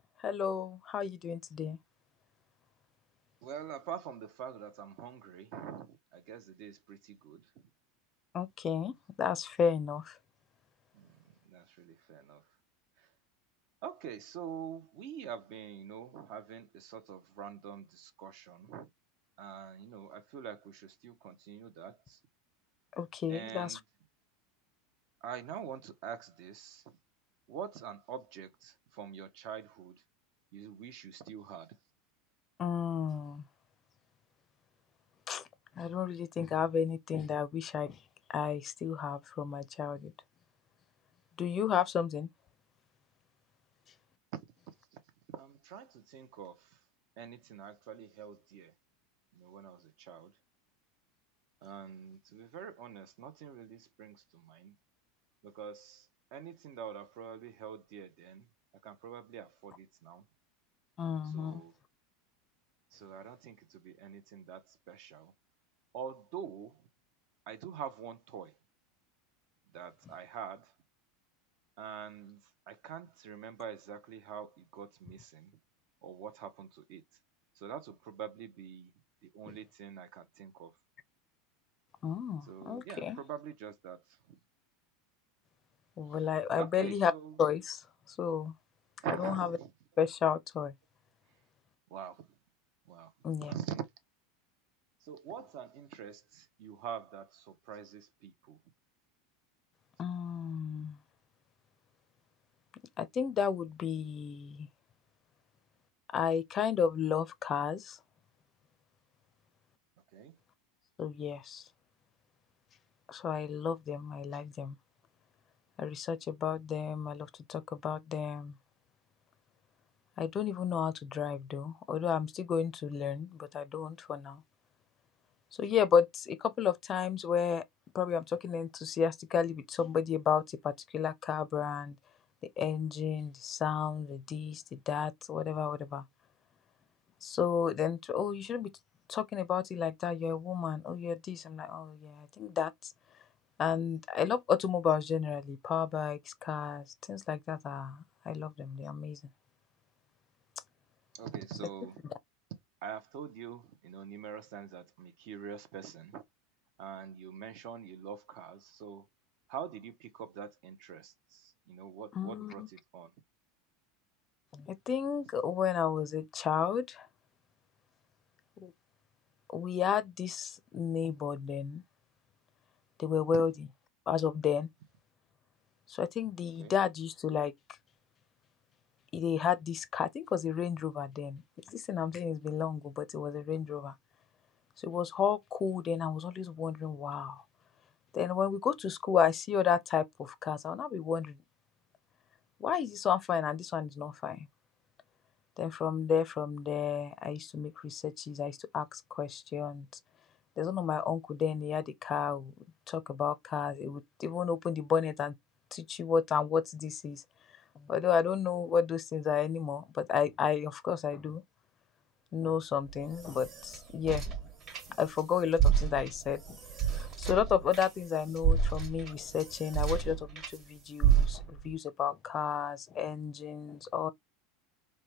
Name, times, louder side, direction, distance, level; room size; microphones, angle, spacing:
voice 1, 0.2-1.8 8.3-10.2 23.0-23.8 32.6-33.4 35.3-35.4 35.8-38.0 38.3-40.1 41.4-42.3 61.0-61.6 82.0-83.2 86.0-87.1 87.4-88.5 89.2-89.5 90.0-90.7 93.2-93.5 100.0-101.0 103.0-104.7 106.1-108.0 111.0-111.6 113.1-114.8 115.8-118.5 120.2-124.4 125.6-127.6 127.9-132.0 132.6-136.0 137.2-138.7 139.1-142.9 143.6-149.2 162.1-162.7 164.5-167.1 168.6-168.7 169.5-171.8 173.0-173.5 174.1-174.7 175.9-177.5 179.1-181.4 181.7-183.9 184.8-187.4 188.1-191.4 192.6-194.5 195.6-199.9 200.6-202.5 202.9-205.3 205.7-207.2 207.8-211.4 212.3-214.3 215.0-216.6 216.9-224.1, left 7 dB, 35° left, 0.4 m, -32 dB
voice 2, 3.4-7.5 10.9-12.4 13.0-13.1 13.8-18.9 19.4-22.2 23.3-23.8 25.2-26.8 27.5-30.0 30.5-31.7 44.9-45.0 45.3-46.8 47.2-48.7 49.3-50.3 51.6-54.7 55.4-58.5 58.8-60.2 61.2-61.8 62.9-65.3 65.9-66.9 67.5-68.5 69.7-70.7 71.8-72.4 72.7-75.5 76.0-77.0 77.6-78.9 79.2-80.7 82.4-84.0 84.3-84.4 86.6-87.3 89.0-89.7 91.9-92.2 92.9-93.1 93.4-93.8 95.0-98.6 110.1-110.4 151.2-152.0 152.8-156.2 156.8-159.1 159.5-163.1 176.6-176.7, right 8 dB, 60° right, 0.6 m, -45 dB
sound 1, 212.9-215.2 215.5-220.6 221.0-221.7, right 7 dB, 40° right, 1.2 m, -30 dB
3.2 x 2.2 x 2.9 m
supercardioid pair, 115°, 0 cm